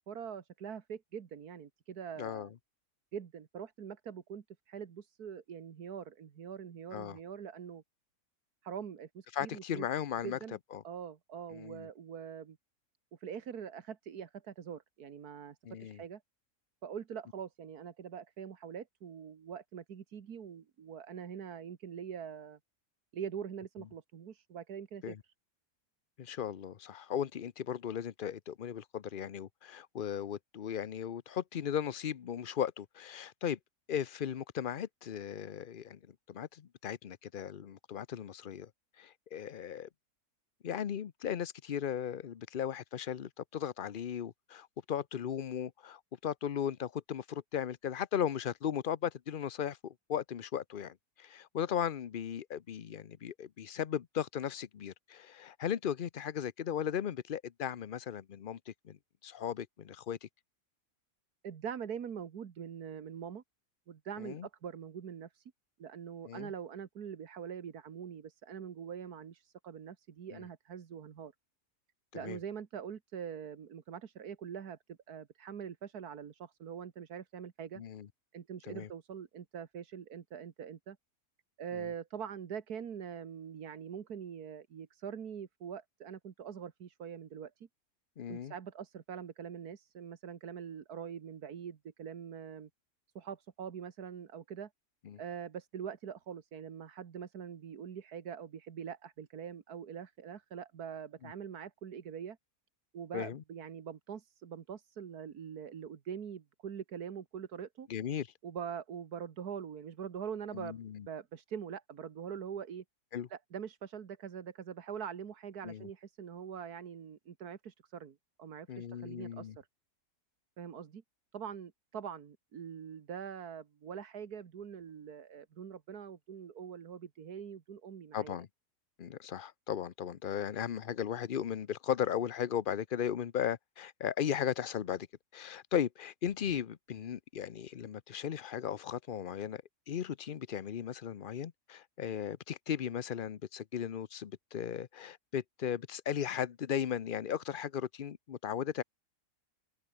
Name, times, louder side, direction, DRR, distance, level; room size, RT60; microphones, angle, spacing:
voice 1, 0.0-2.5 3.1-7.8 8.6-9.9 10.2-10.6 10.8-12.6 13.2-16.2 16.8-22.6 23.1-25.3 61.4-63.4 63.9-65.5 65.8-71.3 72.1-77.8 78.3-81.0 81.6-87.7 88.3-92.7 93.2-94.7 95.2-102.4 102.9-107.9 108.4-112.8 113.3-119.7 120.6-121.0 121.3-128.4, right 8 dB, 70° right, 1.9 m, -44 dB
voice 2, 2.2-2.5 6.9-7.2 9.3-10.4 10.7-10.8 11.5-11.9 15.6-16.0 25.0-25.2 26.2-33.6 33.9-36.0 36.3-38.7 39.0-39.9 40.6-59.0 59.2-60.2 64.2-64.5 66.3-66.5 70.3-70.4 72.2-72.4 77.8-78.1 78.7-78.9 88.2-88.5 95.1-95.2 101.2-101.3 103.1-103.4 107.9-108.3 110.5-111.1 113.1-113.3 115.6-115.9 118.7-119.5 128.1-128.5 129.0-135.1 135.3-148.8, left 9 dB, 50° left, 0.6 m, -36 dB
open air
omnidirectional pair, 1.7 m